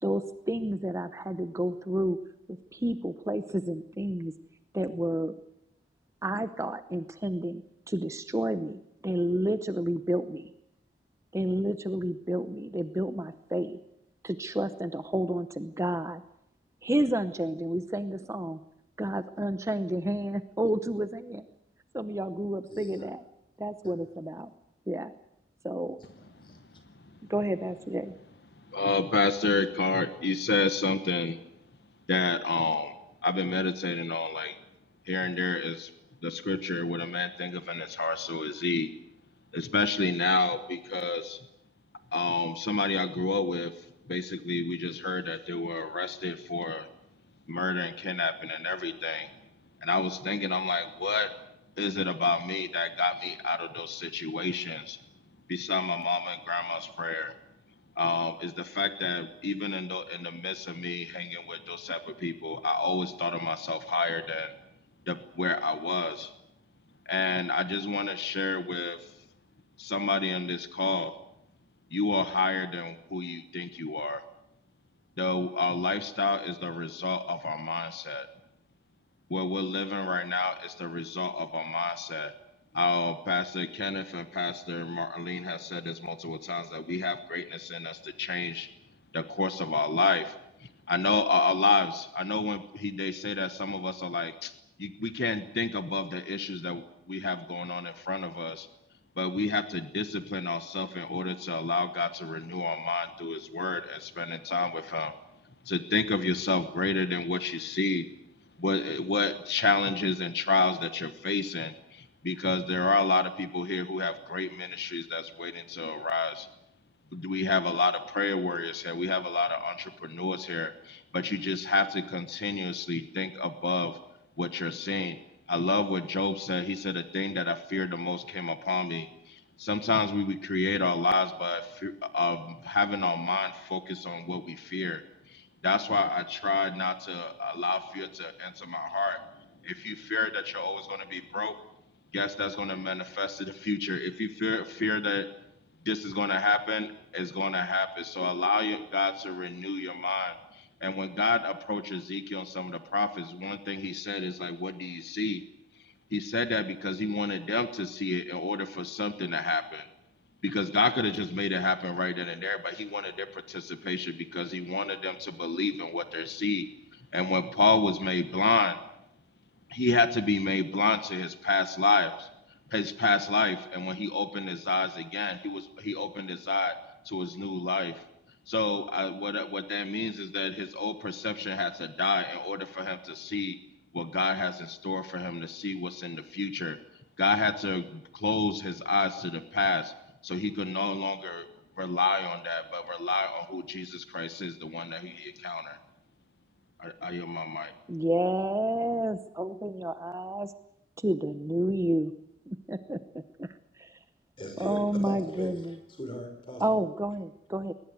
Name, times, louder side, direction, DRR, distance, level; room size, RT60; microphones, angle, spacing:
voice 1, 0.0-2.2 2.7-4.3 4.7-5.3 6.2-10.5 11.3-13.8 14.2-16.2 16.8-18.6 19.0-21.4 21.9-23.2 23.6-24.5 24.9-25.1 25.6-26.0 27.3-28.1 197.9-200.5 201.0-202.1 202.5-203.0 203.4-204.0 204.6-205.8 206.6-207.7, right 1 dB, 15° right, 12 dB, 0.8 m, -30 dB
voice 2, 22.7-23.1 23.8-24.0 25.9-26.6 204.4-206.6, equal, 30° left, 7 dB, 4.9 m, -40 dB
voice 3, 28.7-31.4 32.1-33.0 33.2-34.6 35.0-35.9 36.2-38.9 39.5-41.4 42.1-46.9 47.5-49.3 49.8-51.3 51.8-55.0 55.5-57.3 58.0-64.5 65.1-66.3 67.1-69.1 69.8-71.1 71.9-74.2 75.2-78.3 79.3-82.3 82.7-88.7 89.1-90.3 90.6-94.5 94.8-98.7 99.2-105.1 105.6-108.1 108.6-116.5 117.1-124.0 124.4-125.2 125.5-135.0 135.3-139.2 139.6-141.5 142.1-145.2 145.8-155.4 156.1-159.9 160.4-166.7 166.9-168.8 169.7-172.3 172.7-176.7 177.0-178.0 178.5-183.6 183.9-186.8 187.2-189.9 190.2-191.5 191.8-195.8 196.8-197.7, left 3 dB, 65° left, 12 dB, 1.2 m, -29 dB
22.0 x 19.5 x 9.5 m, 0.81 s
head